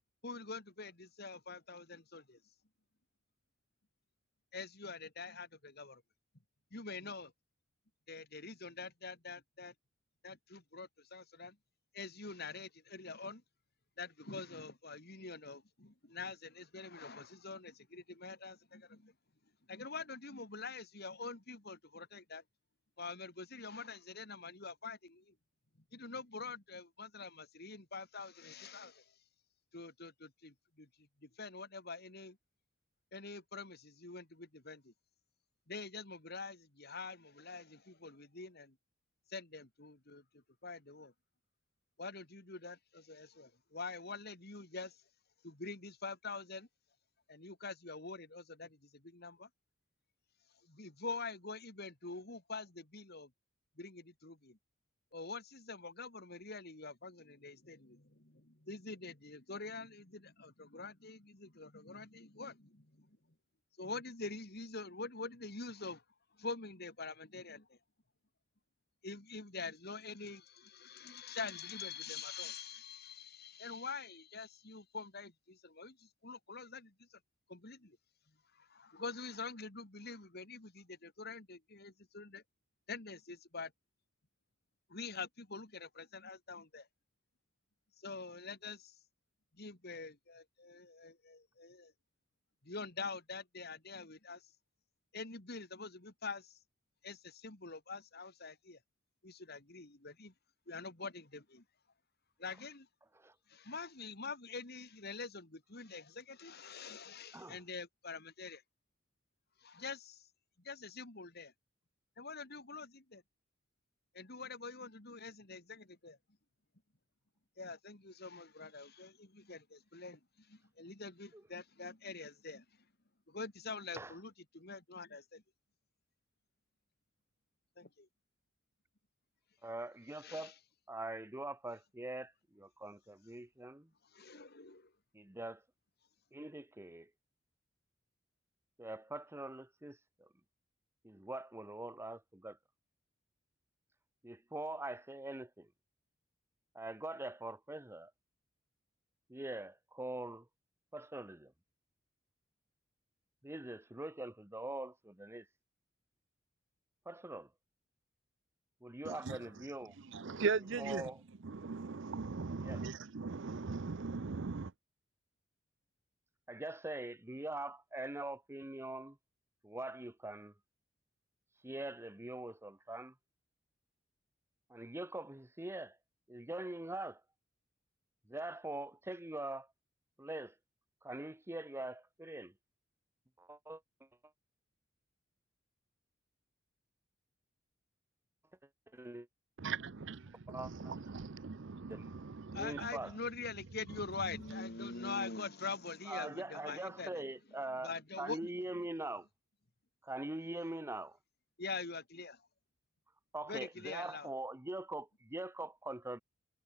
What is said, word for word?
Who will going to pay this uh, five thousand soldiers? As you are the diehard of the government, you may know the, the reason that that that that that troop brought to South Sudan, as you narrated earlier on, that because of uh, union of N A S and S P L M in opposition and security matters and that kind of thing. Like, why don't you mobilize your own people to protect that? Mohamed Gosir, your mother is the man you are fighting in. You do not brought uh, Masra Masriin five thousand and two thousand to, to, to, to, to defend whatever any any promises you want to be defended. They just mobilize jihad, mobilize the people within and send them to, to, to, to fight the war. Why don't you do that also as well? Why what led you just to bring this five thousand and you guys you are worried also that it is a big number? Before I go even to who passed the bill of bringing the troop in, or what system of government really you are functioning in the state with? Is it a dictatorial? Is it autocratic? Is it autocratic? What? So what is the re- reason? What what is the use of forming the parliamentarian then? If if there is no any chance given to them at all, then why just you form that institution? Why you just clo- close that institution completely? Because we strongly do believe even if it is the dictatorial the tendencies, but we have people who can represent us down there. So let us give uh, uh, uh, uh, beyond doubt that they are there with us. Any bill is supposed to be passed as a symbol of us outside here. We should agree, but if we are not voting them in, again, must be must be any relation between the executive and the parliamentarian. Just just a symbol there. And why don't you close it then and do whatever you want to do as in the executive there? Yeah, thank you so much, brother. Okay, if you can explain a little bit that that areas there, because it sounds like polluted to me. I don't understand it. Thank you. Uh, Joseph, I do appreciate your contribution. It does indicate that a federal system is what will hold us together. Before I say anything, I got a professor here called federalism. This is a solution to the whole Sudanese. Federal, would you have any view Yes, Gigi. before? Yes, I just say, do you have any opinion to what you can share the view with Sultan? And Jacob is here, is joining us. Therefore, take your place. Can you share your experience? I, Being I do fast. not really get you right. I don't know. I got trouble here I, with ju- the, I my just internet. say, uh, But uh, can wo- you hear me now? Can you hear me now? yeah, you are clear. Very Okay, clear and loud. therefore, Jacob, Jacob contributed.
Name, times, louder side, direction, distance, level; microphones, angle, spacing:
voice 1, 0.2-2.4 4.5-6.0 6.7-7.3 8.1-9.7 10.2-11.6 11.9-13.4 14.0-19.1 19.7-22.4 23.0-25.3 25.9-29.0 29.7-30.9 31.2-32.4 33.1-34.9 35.7-38.7 39.3-41.1 42.0-45.0 45.4-46.7 47.3-49.5 50.7-53.3 53.8-54.6 55.1-63.1 63.8-66.0 66.4-67.8 69.0-76.9 77.5-78.0 78.5-82.4 82.9-83.7 84.9-86.9 88.0-88.9 89.6-91.9 92.6-94.4 95.1-96.6 97.0-98.8 99.2-100.3 100.7-101.6 102.4-102.9 103.5-108.6 109.6-110.3 110.6-111.5 112.2-113.2 114.1-116.2 117.6-122.6 123.3-125.4 127.8-128.1 130.2-130.5 134.1-134.9 192.5-197.3 197.8-198.5 201.6-202.5 203.5-204.3, left 4 dB, 55° left, 2.8 m, -45 dB
voice 2, 129.6-130.5 130.9-133.9 135.1-135.6 136.3-137.1 138.8-140.3 141.0-142.6 144.2-145.7 146.7-148.1 149.3-150.5 150.9-151.5 153.4-155.5 157.1-157.5 158.8-160.0 160.8-161.2 162.6-162.8 166.5-169.2 169.6-170.5 171.6-173.1 174.7-176.0 176.3-177.2 178.3-179.7 180.2-180.5 181.0-182.5 183.4-184.1 188.9-189.3 190.5-191.0 191.9-192.2 192.5-193.1 196.1-197.9 198.2-199.3 200.0-201.2 203.3-206.2, right 1 dB, 15° right, 1.1 m, -43 dB
voice 3, 159.0-159.4 160.1-161.1 161.4-164.7 189.6-192.9, right 4 dB, 65° right, 0.7 m, -39 dB
head